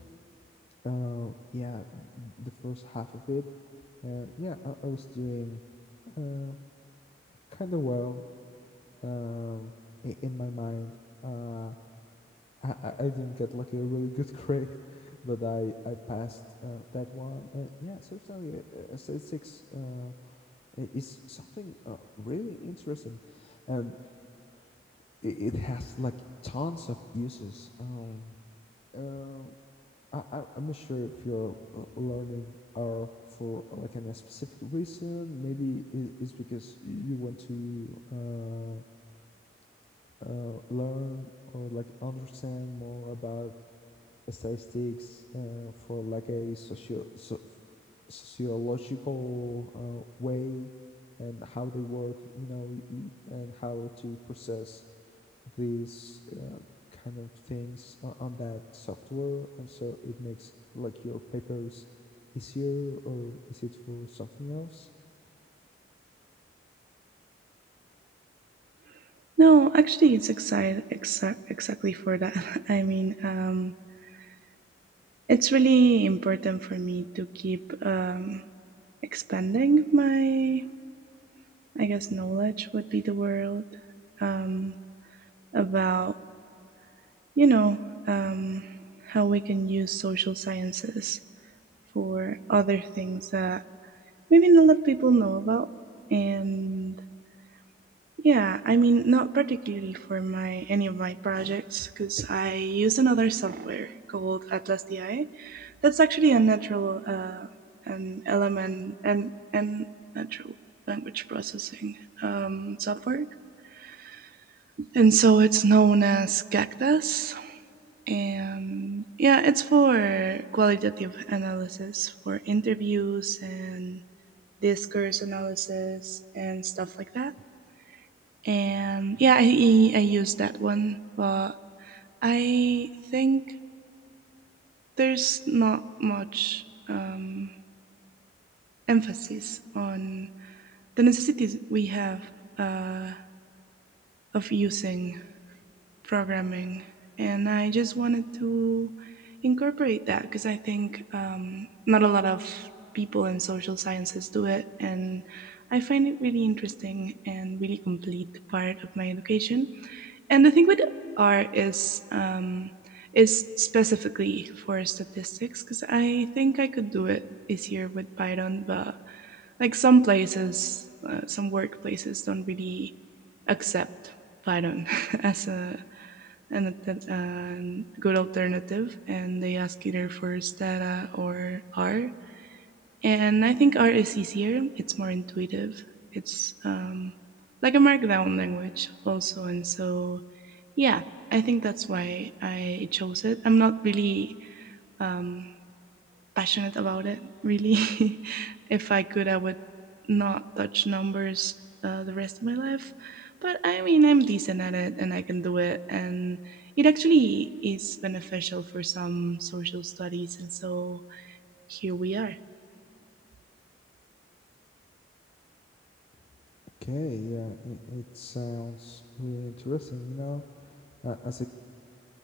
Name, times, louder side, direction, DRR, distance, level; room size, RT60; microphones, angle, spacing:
voice 1, 0.8-3.5 4.0-5.6 6.1-6.6 7.5-8.2 9.0-9.7 10.0-10.9 11.2-11.8 12.6-20.4 20.8-24.1 24.5-24.6 25.2-26.1 26.4-28.3 28.9-29.5 30.1-38.8 40.2-43.5 44.3-47.4 48.1-50.7 51.2-54.8 55.6-56.6 56.9-61.8 62.3-64.9 216.8-221.5, left 2 dB, 35° left, 7 dB, 0.5 m, -36 dB
voice 2, 69.4-73.7 75.3-78.4 79.1-80.7 81.7-83.6 84.2-84.8 85.5-86.2 87.4-87.8 88.1-88.7 89.1-91.2 91.9-93.6 94.3-95.7 96.1-97.0 98.2-107.5 107.9-109.9 110.1-110.5 110.9-113.3 113.8-114.2 114.8-117.6 118.1-124.0 124.6-127.3 128.4-131.5 131.9-133.4 135.0-137.5 138.9-140.3 141.0-142.3 142.6-143.2 144.3-145.2 146.0-146.8 147.2-148.9 149.4-152.7 152.9-167.2 167.5-172.9 173.5-174.1 174.5-176.1 176.5-182.1 183.0-185.8 186.1-187.1 187.6-190.2 190.8-191.0 191.3-194.6 195.0-195.5 196.4-199.6 200.1-201.5 201.8-206.4 206.8-211.2 211.7-212.4, right 5 dB, 55° right, 18 dB, 0.4 m, -25 dB
21.0 x 15.0 x 9.7 m, 2.8 s
head